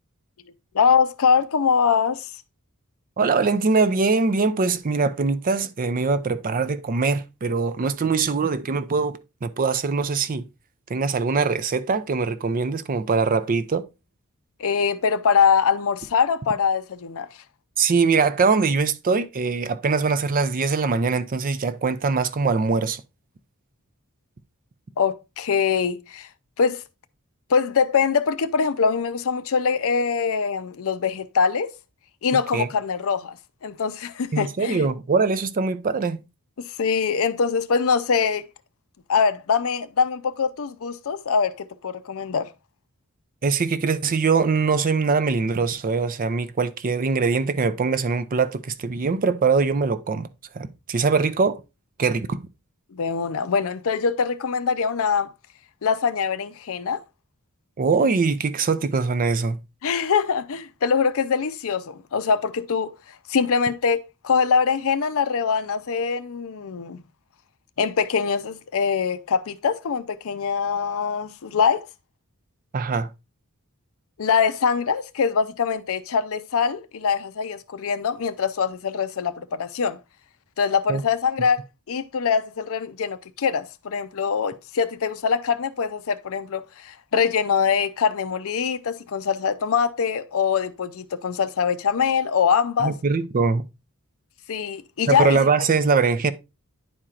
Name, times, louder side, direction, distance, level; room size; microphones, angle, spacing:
voice 1, 0.7-2.3 14.6-17.3 25.0-26.3 26.6-26.8 27.5-31.7 32.2-33.4 33.6-34.8 36.8-38.4 39.1-41.5 41.8-42.5 52.9-55.3 55.8-57.0 59.8-62.9 63.3-64.0 64.2-67.0 67.8-71.8 74.2-80.0 80.6-92.9 94.5-95.4, left 6 dB, 65° left, 0.5 m, -23 dB
voice 2, 3.2-10.4 10.9-13.9 17.8-23.0 32.5-32.7 34.3-36.2 43.4-50.3 50.5-51.6 52.0-52.4 57.8-59.6 72.7-73.1 80.9-81.0 92.8-93.6 95.1-96.3, right 4 dB, 40° right, 0.5 m, -22 dB
10.0 x 4.4 x 2.4 m
head